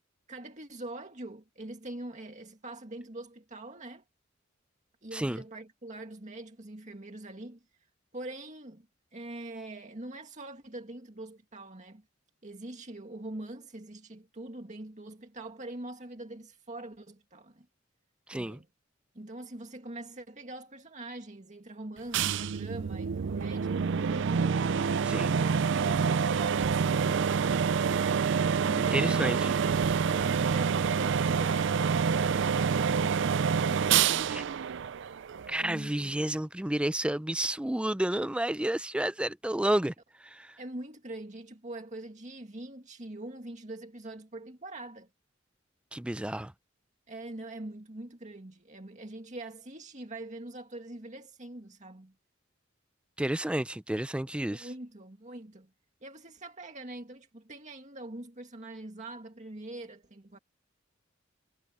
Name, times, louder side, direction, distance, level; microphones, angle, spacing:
voice 1, 0.3-4.0 5.0-7.6 8.1-8.9 9.1-12.0 12.4-17.7 18.3-18.7 19.1-24.6 25.3-27.4 28.6-29.7 30.1-34.3 35.6-36.2 40.6-45.1 47.1-52.1 54.5-55.7 56.0-60.4, right 2 dB, 40° right, 2.0 m, -43 dB
voice 2, 5.1-5.4 18.3-18.6 25.0-25.3 28.9-29.5 34.3-34.4 35.5-39.9 40.2-40.6 45.9-46.5 53.2-54.7, right 1 dB, 5° right, 0.4 m, -30 dB
sound 1, 22.1-35.6, right 6 dB, 65° right, 0.4 m, -27 dB
head